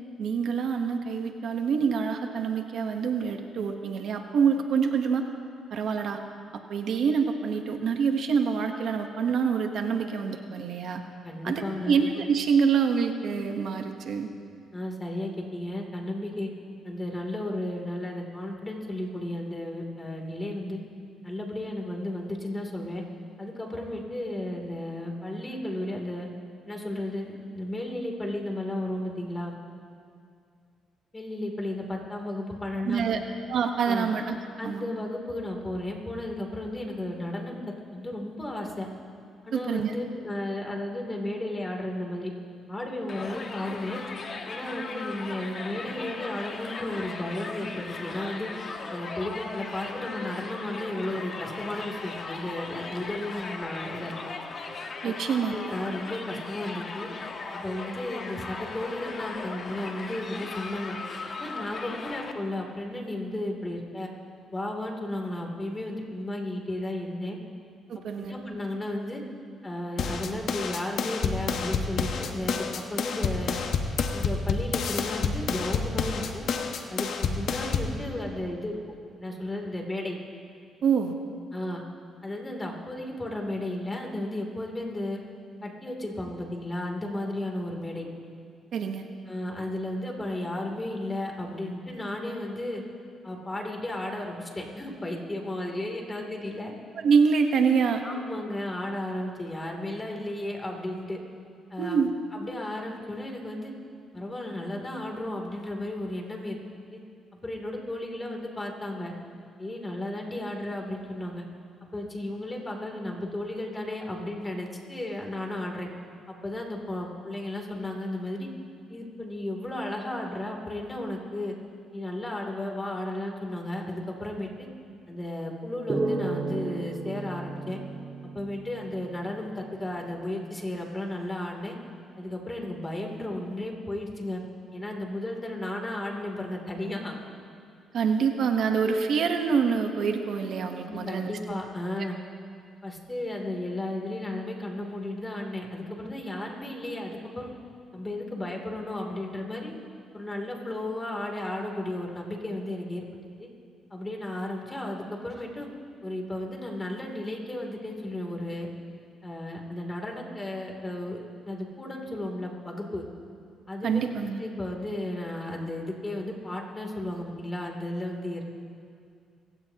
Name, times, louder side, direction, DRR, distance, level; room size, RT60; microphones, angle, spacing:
voice 1, 0.2-5.3 5.7-6.2 6.7-11.0 11.4-14.3 32.9-33.2 33.5-34.4 34.6-34.8 39.5-39.9 55.0-55.6 67.9-68.3 80.8-81.2 88.7-89.0 97.0-98.0 101.8-102.1 137.9-141.3 163.8-164.4, right 6 dB, 65° right, 5 dB, 1.1 m, -26 dB
voice 2, 11.2-12.0 14.7-16.5 16.8-20.8 21.2-23.0 23.4-26.3 26.6-29.5 31.1-33.1 33.8-34.1 34.6-38.9 39.4-42.3 42.7-44.0 44.4-48.5 48.9-54.3 55.0-55.1 55.5-57.1 57.5-61.0 61.3-64.1 64.5-67.4 67.9-69.2 69.6-73.7 74.1-76.5 76.9-78.8 79.2-80.2 81.5-81.8 82.2-85.2 85.6-88.0 89.3-92.8 93.2-96.7 98.0-101.2 101.7-102.0 102.3-103.7 104.1-106.6 106.9-107.0 107.4-109.1 109.6-111.4 111.8-115.9 116.3-118.5 118.9-121.5 121.9-124.7 125.1-127.8 128.3-131.7 132.2-134.4 134.7-137.1 140.9-142.1 142.8-147.5 147.9-149.7 150.1-153.1 153.4-153.5 153.9-155.7 156.0-158.7 159.2-163.0 163.7-164.1 164.4-168.4, left 1 dB, 20° left, 1 dB, 2.9 m, -34 dB
Crowd, 43.1-62.3, left 4 dB, 45° left, 1.3 m, -38 dB
sound 1, 70.0-78.0, left 5 dB, 70° left, 1.1 m, -29 dB
sound 2, 125.9-129.3, right 3 dB, 35° right, 1.8 m, -33 dB
25.0 x 16.5 x 2.9 m, 2.3 s
cardioid pair, 90°, 0 cm